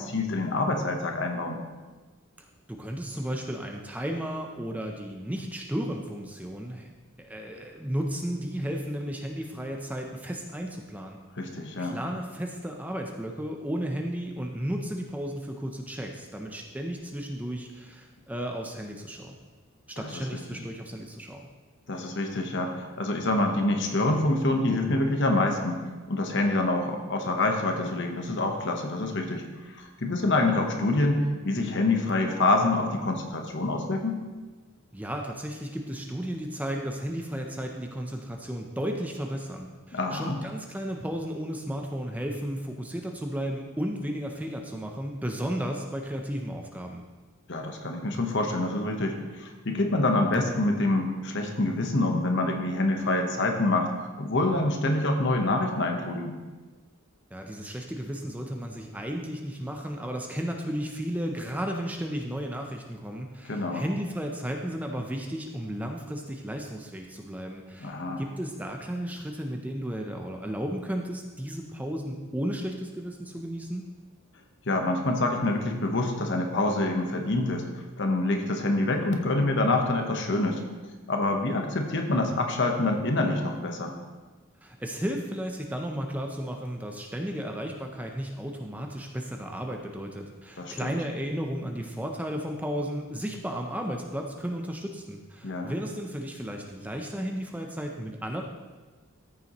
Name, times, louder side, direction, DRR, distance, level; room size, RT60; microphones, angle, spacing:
voice 1, 0.0-1.7 11.4-12.0 20.0-20.4 21.9-25.8 26.1-29.4 29.7-34.2 39.9-40.4 47.5-53.9 54.2-56.3 63.5-63.8 67.8-68.2 74.7-77.6 78.0-80.6 81.1-83.9 90.6-90.9 95.4-95.7, left 2 dB, 55° left, 3 dB, 1.0 m, -26 dB
voice 2, 2.4-6.9 7.2-11.2 11.8-19.4 19.9-21.5 34.9-47.1 57.3-73.9 84.6-98.4, equal, 5° right, 2 dB, 0.6 m, -34 dB
13.5 x 6.7 x 3.0 m, 1.3 s
head